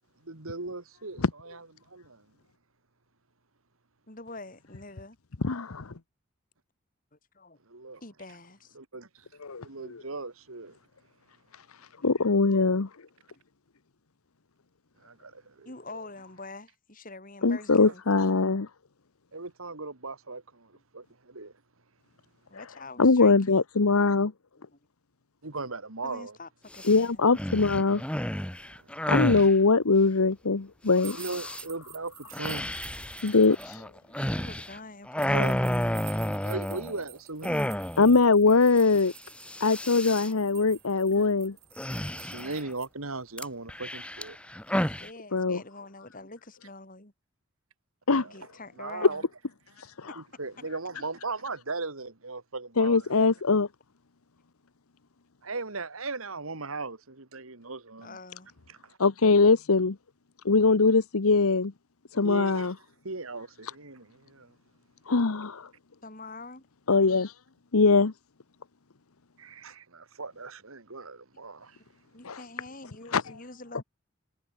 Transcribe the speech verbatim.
The, the little shit, so I ain't have to buy nothing. The what, nigga? Peep ass. The little, the little junk shit. Oh, yeah. You owe them, boy. You should have reimbursed them. I'm so them. tired. Every time I go to Boston, I come with a fucking headache. What y'all I'm going drinking? back tomorrow. You going back tomorrow? Yeah, I'm off tomorrow. I don't know what we were drinking, but you know, it was bitch. Where you at? So I'm at work. I told y'all I had work at one. I ain't even walking the house yet. I want to fucking shit. Yeah, bro. Scared to go in there with that liquor smell on you. Get turned around. Nigga, my mom, my, my daddy was in the fucking bar. Tear his ass up. I ain't even at, I ain't even at my mama's house since you think you know something. Uh, okay, listen. We gonna do this again tomorrow. He, he also, he ain't here. Tomorrow? Oh, yeah. Yes. Nah, fuck that shit. I ain't going out tomorrow. You can't hang. Use, use the little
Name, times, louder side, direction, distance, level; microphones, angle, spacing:
voice 1, 0.2-2.3 7.7-8.0 8.7-9.3 9.6-10.8 15.0-15.7 17.8-17.9 19.3-21.5 25.4-26.4 28.7-29.5 31.1-32.7 35.3-35.6 36.4-37.6 41.1-41.3 42.0-44.4 48.1-48.3 48.8-49.2 50.2-53.1 55.4-58.2 58.7-59.0 62.2-62.7 63.0-64.5 69.4-71.8, right 3 dB, 75° right, 2.4 m, -38 dB
voice 2, 4.1-5.2 7.3-7.6 8.0-8.8 12.0-12.1 12.6-12.7 15.6-18.0 22.5-23.6 24.6-24.8 26.0-27.2 32.9-33.0 34.1-35.8 40.5-40.7 45.0-47.1 48.2-49.2 58.0-58.5 66.0-66.7 72.1-73.8, left 3 dB, 40° left, 4.8 m, -45 dB
voice 3, 5.4-5.9 9.4-10.0 12.0-12.9 17.4-18.7 23.0-24.3 26.9-28.0 29.1-31.2 33.2-33.6 38.0-39.1 39.6-41.5 45.3-45.6 48.1-48.2 52.8-53.7 59.0-60.0 60.4-61.7 62.1-62.7 65.1-65.7 66.9-67.3 67.7-68.1 72.2-72.4 73.1-73.2, left 4 dB, 90° left, 1.0 m, -22 dB
sound 1, 26.7-27.0 27.4-29.5 31.0-31.6 32.3-34.8 35.1-37.0 37.4-38.2 38.5-38.6 38.8-39.1 39.4-40.3 41.8-42.7 43.4-45.1, equal, 5° left, 1.8 m, -31 dB
sound 2, 31.0-33.7 35.2-42.9, right 17 dB, 50° right, 5.4 m, -50 dB
head